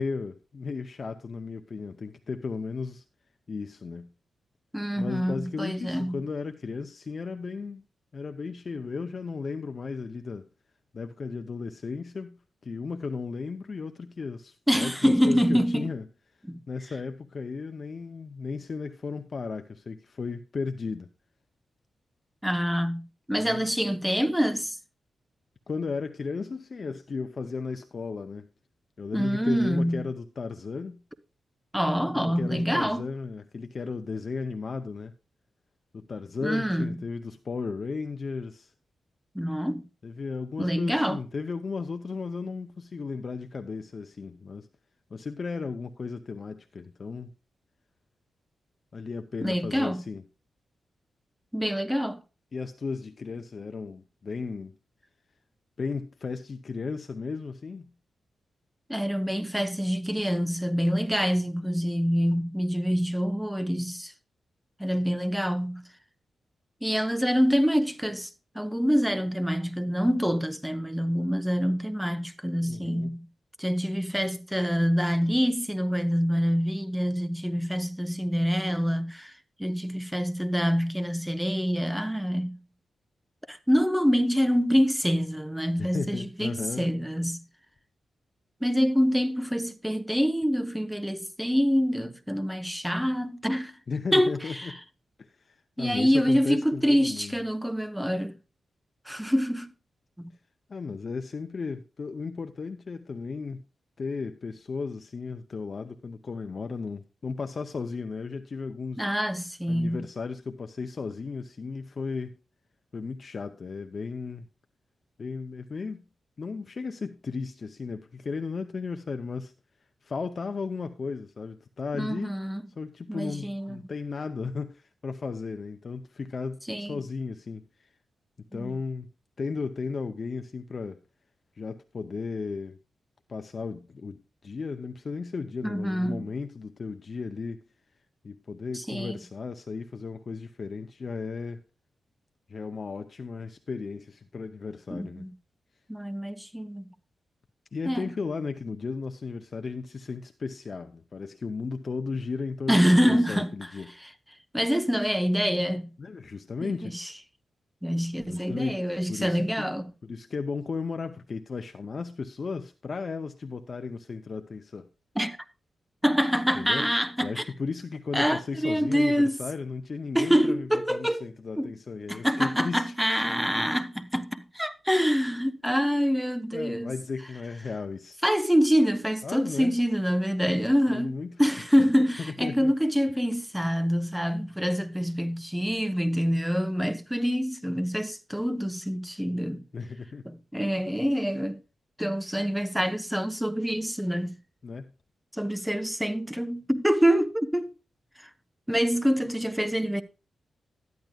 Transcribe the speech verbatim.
meio, meio chato, na minha opinião. Tem que ter pelo menos isso, né? Mas Uhum, pois basicamente é. isso. Quando eu era criança, sim, era bem, era bem cheio. Eu já não lembro mais ali da, da época de adolescência, que uma que eu não lembro e outra que as próximas coisas que eu tinha nessa época aí, eu nem, nem sei onde é que foram parar, que eu sei que foi perdida. Ah, mas elas tinham temas? Quando eu era criança, sim, as que eu fazia na escola, né? Eu lembro que teve uma que era Hum, do Tarzan, uma que oh, era do legal. Tarzan, aquele que era o desenho animado, né? Do Tarzan, tinha, Hum, teve dos Power Rangers, não, teve algumas coisas assim, legal. teve algumas outras, mas eu não consigo lembrar de cabeça assim, mas, mas sempre era alguma coisa temática, então valia a pena fazer Legal. assim. Bem legal. E as tuas de criança eram bem, bem festa de criança mesmo, assim? Eram bem festas de criança, bem legais, inclusive. Me diverti horrores. Era bem legal. E elas eram temáticas. Algumas eram temáticas, não todas, né? Mas algumas eram temáticas, assim. Uhum. Já tive festa da Alice no País das Maravilhas, já tive festa da Cinderela, já tive festa da Pequena Sereia. Ah, normalmente eram princesas, né? Festas de Aham. princesas. Mas aí com o tempo foi se perdendo, eu fui envelhecendo, ficando mais chata. E Ah, mas isso aí hoje eu acontece fico com todo triste que mundo. eu não comemoro. Ah, mas é sempre. O importante é também ter pessoas assim ao teu lado quando comemora, não, não passar sozinho, né? Eu já tive alguns Ah, sim. aniversários que eu passei sozinho, assim, e foi, foi muito chato. É bem, bem, é meio. Não chega a ser triste, assim, né? Porque querendo ou não é teu aniversário, mas faltava alguma coisa, sabe? Tu tá ali, Uhum. só que, tipo, não, não Imagino. tem nada pra fazer, né? Então tu ficar Sim. sozinho, assim. Então, tendo, tendo alguém assim para já tu poder passar o, o dia, não precisa nem ser o dia, né? Mas um Uhum. momento do teu dia ali e poder Sim. conversar, sair, fazer uma coisa diferente já é, já é uma ótima experiência assim, para aniversário, né? Uhum. Não imagino. E aí tem É. aquilo lá, né? Que no dia do nosso aniversário a gente se sente especial, né? Parece que o mundo todo gira em torno de ti só aquele dia. Mas essa não é a ideia? Né? Eu Justamente, acho, eu acho que essa é a ideia. justamente. Eu acho que Por isso é isso que, legal. por isso que é bom comemorar, porque aí tu vai chamar as pessoas para elas te botarem no centro da atenção. Entendeu? Eu acho que por isso que quando eu passei Meu sozinho no Deus. aniversário, não tinha ninguém para me botar no centro da atenção. E aí eu fiquei triste. Ai, meu É, vai Deus. dizer que não é real isso. Faz sentido, faz Ah, todo não é? sentido, na verdade. Tem Aham. muito sentido. É que eu nunca tinha pensado, sabe, por essa perspectiva, entendeu? Mas por isso, mas faz todo sentido. É, então os aniversários são sobre isso, né? Né? Sobre ser o centro. Mas escuta, tu já fez aniversário?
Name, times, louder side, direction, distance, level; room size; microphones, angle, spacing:
voice 1, 0.0-3.0 3.5-4.1 5.0-7.8 8.1-10.5 10.9-12.4 12.6-16.1 16.7-21.1 23.4-23.7 25.7-28.5 29.0-31.0 32.2-35.1 35.9-38.7 40.0-44.7 45.1-47.3 48.9-50.2 52.5-54.8 55.8-57.9 72.6-73.1 85.8-86.9 93.9-94.7 95.2-97.4 100.7-103.6 104.0-109.1 109.7-112.3 112.9-114.5 115.2-116.0 116.4-119.5 120.0-122.3 122.8-127.9 128.5-129.1 129.4-131.0 131.6-132.8 133.3-137.6 138.2-141.6 142.5-145.3 147.7-153.9 156.0-157.0 158.3-158.8 159.1-159.7 160.0-164.9 166.5-166.9 167.2-172.9 176.5-178.2 179.2-179.8 180.9-181.3 182.2-182.7 189.1-189.2 189.7-190.3 194.6-194.9, left 4 dB, 40° left, 0.7 m, -35 dB
voice 2, 4.7-6.2 14.7-15.9 16.5-16.6 22.4-23.0 23.3-24.8 29.1-30.1 31.7-33.1 36.4-37.0 39.3-39.8 40.6-41.2 49.4-50.0 51.5-52.2 58.9-64.1 64.8-65.8 66.8-68.3 68.5-73.3 73.6-79.3 79.6-82.6 83.5-87.4 88.6-93.8 94.1-94.3 94.6-94.7 95.8-98.4 99.1-99.7 100.2-100.3 109.0-110.1 121.9-122.6 123.1-123.8 126.7-127.0 128.5-128.8 135.6-136.3 138.7-139.2 144.9-145.3 145.9-146.9 147.8-148.1 152.7-153.5 154.0-154.1 154.5-155.9 156.6-157.0 157.8-159.9 165.1-165.4 166.0-167.4 168.1-169.4 170.1-171.2 171.6-171.7 172.1-176.9 178.2-189.6 190.3-191.6 192.0-194.3 195.4-197.7 198.2-198.3 198.7-200.0, equal, ahead, 0.9 m, -26 dB
13.0 x 10.5 x 2.4 m
wide cardioid pair, 135°, 0 cm